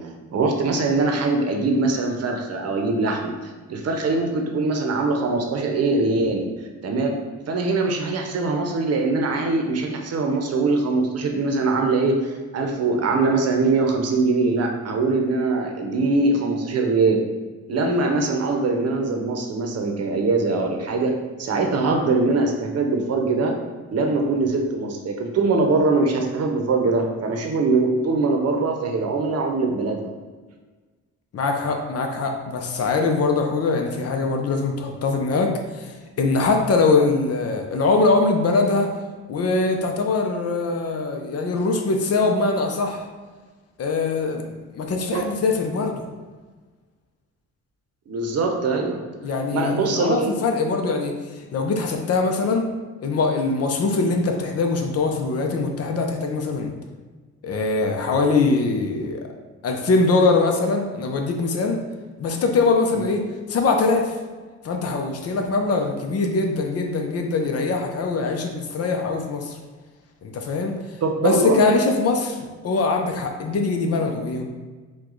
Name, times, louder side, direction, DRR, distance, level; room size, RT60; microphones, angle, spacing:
voice 1, 0.0-3.2 3.7-6.5 6.8-7.2 7.5-17.2 17.7-21.1 21.4-23.5 23.9-30.1 45.1-45.2 48.1-49.0 49.5-50.3 62.9-63.1 71.0-71.7, right 3 dB, 55° right, 3 dB, 0.8 m, -22 dB
voice 2, 31.3-35.9 36.2-38.9 39.3-43.1 43.8-46.0 49.2-52.7 53.0-56.7 57.4-59.2 59.6-61.8 62.2-63.2 63.5-64.1 64.6-69.6 70.2-70.8 71.2-74.5, left 3 dB, 55° left, 3 dB, 0.7 m, -22 dB
4.7 x 2.3 x 3.8 m, 1.3 s
cardioid pair, 90°, 30 cm